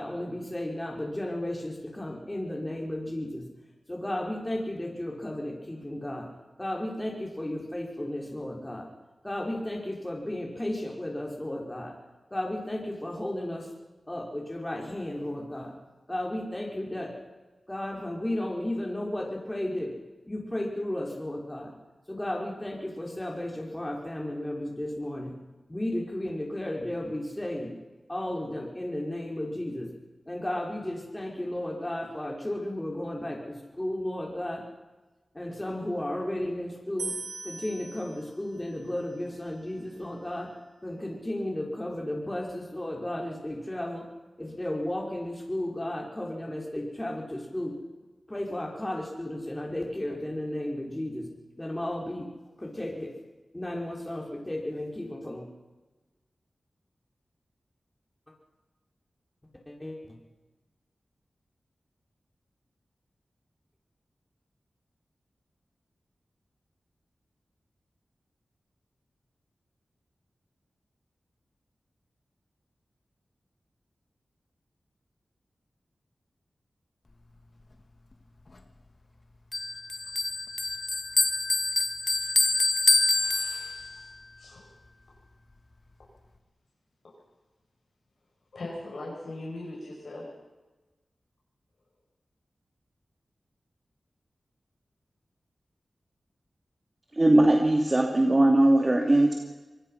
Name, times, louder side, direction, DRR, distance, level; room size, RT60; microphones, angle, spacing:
voice 1, 0.0-3.4 3.9-6.3 6.6-8.9 9.2-11.9 12.3-13.7 14.1-15.7 16.1-17.1 17.7-19.9 20.3-21.7 22.1-25.3 25.7-27.7 28.1-29.9 30.3-34.6 35.3-37.2 37.4-40.5 40.8-44.1 44.4-47.7 48.3-51.3 51.6-52.3 52.6-53.1 53.5-55.4 59.7-60.2, left 1 dB, 20° left, -1 dB, 5.6 m, -34 dB
sound 1, 37.0-40.2, right 3 dB, 80° right, 4.0 m, -42 dB
Bell, 79.5-84.0, left 2 dB, 50° left, 2.4 m, -26 dB
voice 2, 83.1-84.1 84.4-84.7 88.5-90.3, left 2 dB, 80° left, -4 dB, 7.8 m, -41 dB
voice 3, 97.1-99.3, right 1 dB, 30° right, 2 dB, 2.5 m, -20 dB
25.5 x 20.5 x 5.9 m, 1.2 s
wide cardioid pair, 60°, 0 cm